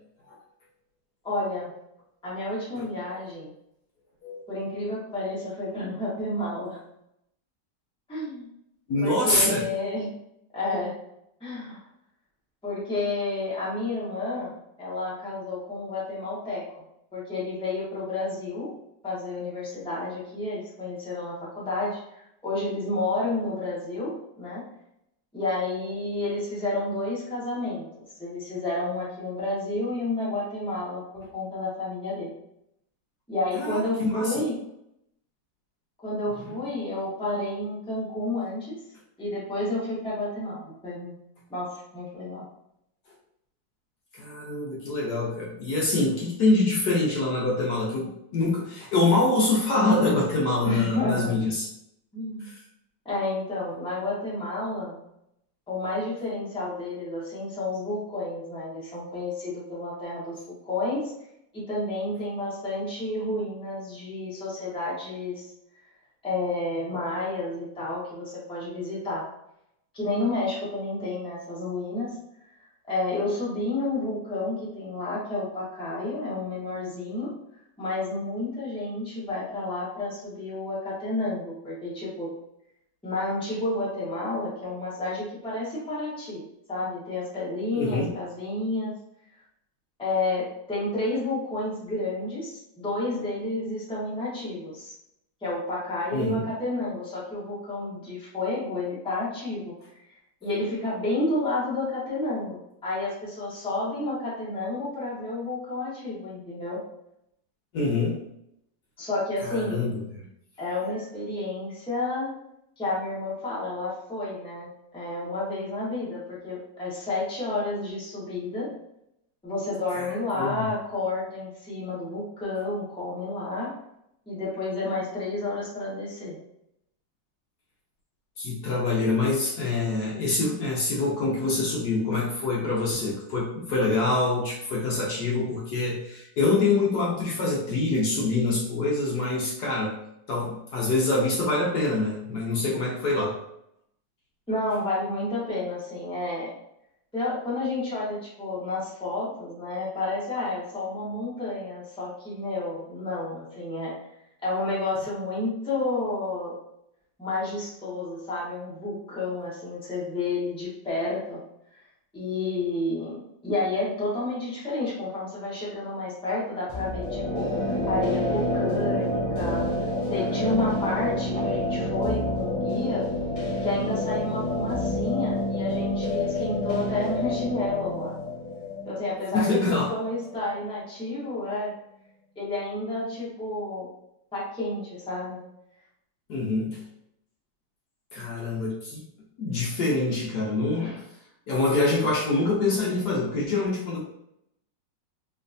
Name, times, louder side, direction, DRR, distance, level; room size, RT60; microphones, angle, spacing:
voice 1, 1.2-1.7 2.2-3.5 4.5-6.8 8.1-8.5 9.0-10.1 10.5-10.9 11.4-11.8 12.6-16.6 17.1-18.7 19.0-24.6 25.3-27.9 28.2-32.3 33.3-34.6 36.0-38.7 39.2-41.2 41.5-42.4 50.6-51.3 52.1-52.5 53.0-55.0 55.7-61.0 61.5-65.4 66.2-69.3 69.9-72.1 72.9-77.3 77.8-82.3 83.0-86.4 86.7-88.9 90.0-94.9 95.4-99.7 100.4-106.8 109.0-109.9 110.6-112.3 112.8-118.7 119.4-123.7 124.3-126.4 144.5-146.5 147.1-153.9 154.4-156.6 157.2-161.4 162.1-167.5 167.9-169.7 170.1-173.1 173.6-178.1 178.8-181.7 182.3-183.9 184.3-185.4, left 2 dB, 5° left, -8 dB, 0.9 m, -30 dB
voice 2, 8.9-9.6 33.5-33.8 34.1-34.4 36.3-36.6 44.1-51.7 52.4-52.6 87.7-88.2 96.1-96.5 107.7-108.2 109.4-110.2 119.9-120.7 128.4-140.0 140.3-143.4 179.3-179.9 186.3-186.8 188.1-189.0 189.4-191.1 191.5-194.0, left 2 dB, 65° left, -4 dB, 1.2 m, -25 dB
sound 1, 166.7-180.4, left 1 dB, 50° left, 0.4 m, -28 dB
3.3 x 3.1 x 2.6 m, 0.77 s
omnidirectional pair, 2.0 m